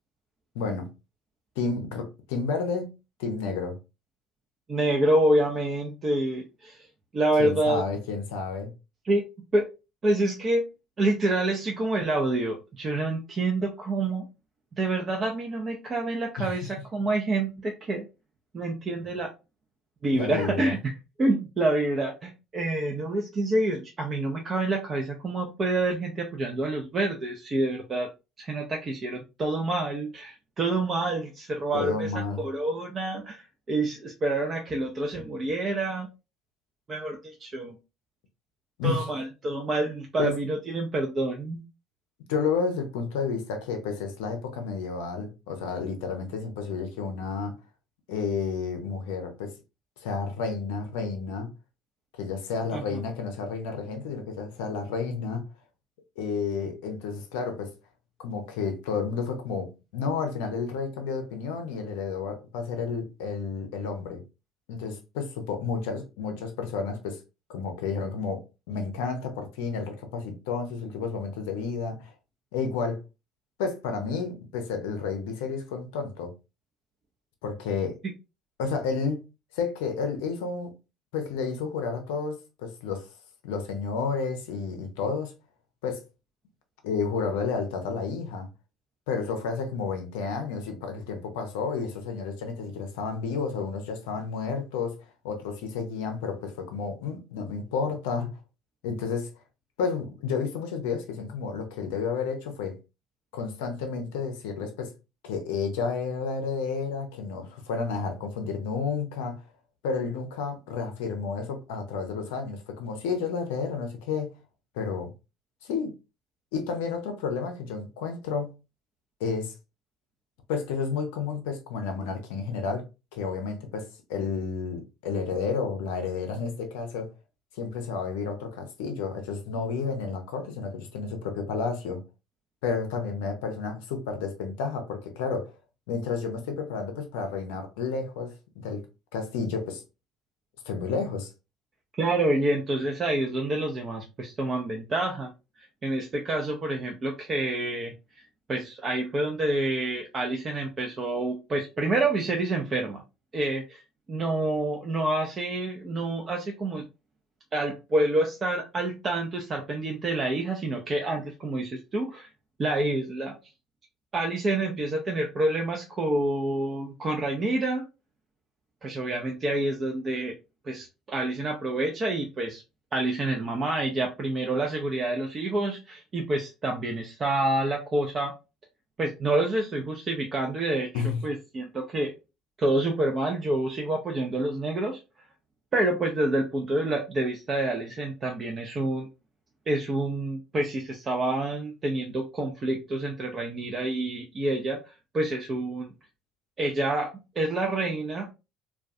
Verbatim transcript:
Bueno, team, ro- team verde, team negro. Negro, obviamente. La ¿Quién verdad, sabe? ¿Quién sabe? sí, pe- pues es que literal estoy como el audio. Yo no entiendo cómo, de verdad a mí no me cabe en la cabeza cómo hay gente que no entiende la La vibra. vibra. La vibra. Eh, no, es que en serio, ch- a mí no me cabe en la cabeza cómo puede haber gente apoyando a los verdes, si de verdad se nota que hicieron todo mal, todo mal, se robaron Todo esa mal. corona, es- esperaron a que el otro se muriera, mejor dicho, todo mal, todo mal, para Pues mí no tienen perdón. yo lo veo desde el punto de vista que pues es la época medieval, o sea, literalmente es imposible que una eh, mujer pues sea reina, reina, que ella sea la Ajá. reina, que no sea reina regente, sino que ella sea la reina. Eh, entonces, claro, pues como que todo el mundo fue como, no, al final el rey cambió de opinión y el heredero va, va a ser el, el, el hombre. Entonces, pues supo, muchas, muchas personas pues como que dijeron como, me encanta, por fin, él recapacitó en sus últimos momentos de vida. E igual, pues para mí, pues el, el rey Viserys fue un tonto, porque, Sí, o sea, él sé que él hizo, pues le hizo jurar a todos, pues los, los señores y, y todos, pues eh, jurarle lealtad a la hija. Pero eso fue hace como veinte años y pa- el tiempo pasó y esos señores ya ni siquiera estaban vivos, algunos ya estaban muertos, otros sí seguían, pero pues fue como, "Mm, no me importa". Entonces, pues yo he visto muchos videos que dicen como lo que él debió haber hecho fue constantemente decirles pues que ella era la heredera, que no se fueran a dejar confundir nunca, pero él nunca reafirmó eso a través de los años. Fue como, sí, ella es la heredera, no sé qué, pero sí. Y también otro problema que yo encuentro es, pues que eso es muy común, pues como en la monarquía en general, que obviamente pues el, el heredero o la heredera en este caso siempre se va a vivir a otro castillo. Ellos no viven en la corte, sino que ellos tienen su propio palacio. Pero también me parece una súper desventaja, porque claro, mientras yo me estoy preparando pues para reinar lejos del castillo, pues estoy muy lejos. claro, y entonces ahí es donde los demás pues toman ventaja. En este caso, por ejemplo, que pues ahí fue donde Alicent empezó, pues primero Viserys se enferma. Eh, no, no hace, no hace como al pueblo estar al tanto, estar pendiente de la hija, sino que antes, como dices tú, la isla. Alicent empieza a tener problemas con, con Rhaenyra, pues obviamente ahí es donde pues Alicent aprovecha y pues Alicent es mamá, ella primero la seguridad de los hijos y pues también está la cosa, pues no los estoy justificando y de hecho pues siento que todo súper mal, yo sigo apoyando a los negros, pero pues desde el punto de, la- de vista de Alicent también es un, es un, pues si se estaban teniendo conflictos entre Rhaenyra y, y ella, pues es un, ella es la reina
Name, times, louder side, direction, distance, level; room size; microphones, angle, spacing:
voice 1, 0.5-0.9 1.6-2.9 3.2-3.8 7.4-8.7 16.4-16.7 20.1-20.8 31.7-32.4 38.8-39.1 40.2-40.3 42.3-47.6 48.1-49.5 50.0-51.5 52.2-55.4 56.2-57.7 58.2-64.2 64.7-67.2 67.5-72.1 72.5-73.0 73.6-76.3 77.4-78.0 78.6-79.2 79.5-80.7 81.1-83.1 83.4-85.3 85.8-86.0 86.8-88.5 89.1-98.4 98.8-99.3 99.8-102.8 103.3-104.9 105.2-109.4 109.8-114.3 114.7-115.1 115.6-116.0 116.5-118.5 119.2-119.5 120.5-127.1 127.6-132.0 132.6-135.5 135.9-138.8 139.1-139.8 140.7-141.3 180.9-181.2, left 5 dB, 70° left, 0.5 m, -31 dB
voice 2, 4.7-6.8 7.1-7.8 9.0-9.7 10.0-10.6 11.0-14.3 14.8-18.0 18.5-19.3 20.0-20.9 21.2-28.1 28.4-32.1 32.4-36.1 36.9-37.8 38.8-41.6 52.7-53.0 142.0-145.3 145.8-147.9 148.5-153.0 153.3-153.8 154.1-156.8 157.5-162.3 162.6-163.4 164.1-167.8 168.8-170.4 170.7-172.6 172.9-178.3 179.0-182.1 182.6-185.0 185.7-189.1 189.7-195.9 196.6-197.1 197.4-198.3, right 2 dB, 35° right, 0.5 m, -27 dB
2.3 x 2.2 x 2.6 m
hypercardioid pair, 60°, 0 cm